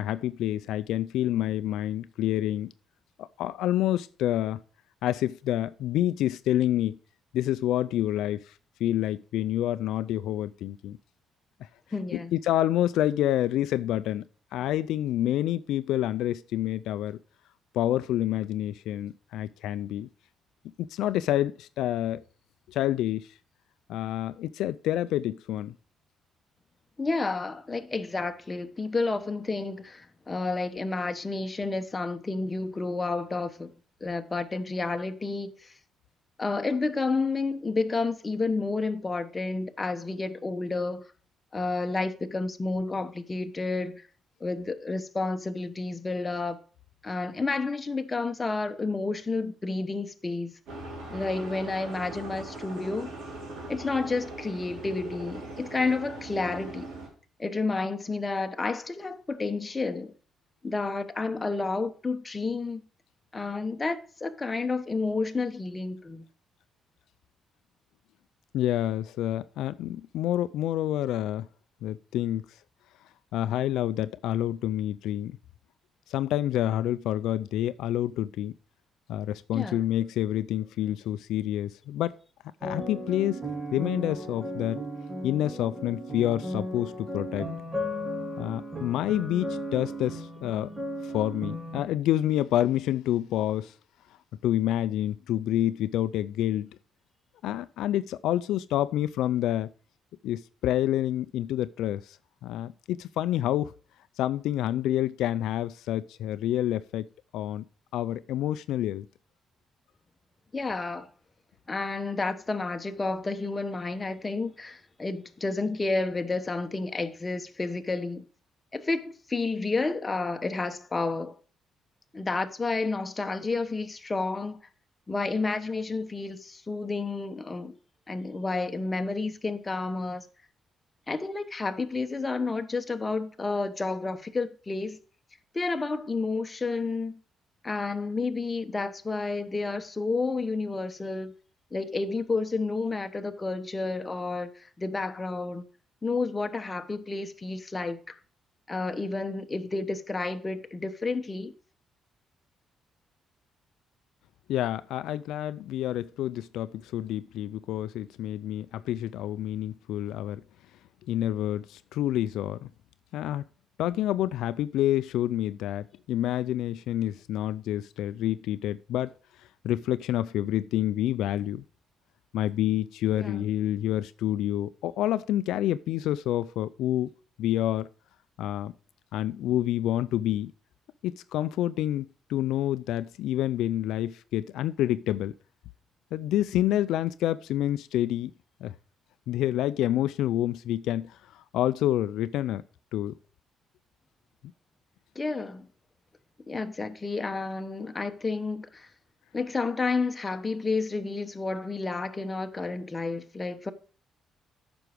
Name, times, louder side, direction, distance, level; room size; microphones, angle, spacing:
voice 1, 0.0-2.7 3.2-4.6 5.0-7.0 7.3-8.5 8.8-11.0 12.1-14.2 14.5-17.2 17.7-20.1 20.8-22.2 22.7-23.3 23.9-25.8 68.5-71.5 71.8-72.5 73.3-75.4 76.1-78.5 79.1-82.2 82.6-83.4 83.7-84.8 85.2-87.5 88.4-90.7 91.0-93.7 94.4-96.7 97.4-99.7 100.2-102.2 102.4-103.7 104.2-107.1 107.3-107.6 107.9-109.1 154.5-160.4 161.1-162.7 163.1-163.4 163.8-169.1 169.4-171.6 172.3-177.1 177.4-177.9 178.4-178.7 179.1-180.5 181.0-185.3 186.1-188.3 188.6-188.7 189.3-192.6 192.9-193.1, left 13 dB, 85° left, 0.3 m, -28 dB
voice 2, 11.9-12.3 27.0-33.7 34.0-35.7 36.4-41.0 41.5-44.1 44.4-46.6 47.0-50.5 51.1-53.1 53.7-56.9 57.4-60.1 60.6-62.8 63.3-66.3 79.5-79.8 110.5-111.1 111.7-118.2 118.7-121.3 122.1-124.6 125.1-127.7 128.1-130.2 131.1-135.0 135.5-137.2 137.6-141.3 141.7-145.6 146.0-148.2 148.7-151.5 173.2-173.4 195.1-195.7 196.5-198.9 199.3-203.7, left 3 dB, 25° left, 1.0 m, -30 dB
sound 1, 50.7-57.1, right 2 dB, 75° right, 4.1 m, -40 dB
sound 2, 82.6-91.8, equal, 30° right, 3.5 m, -35 dB
9.2 x 6.1 x 4.9 m
cardioid pair, 90°, 0 cm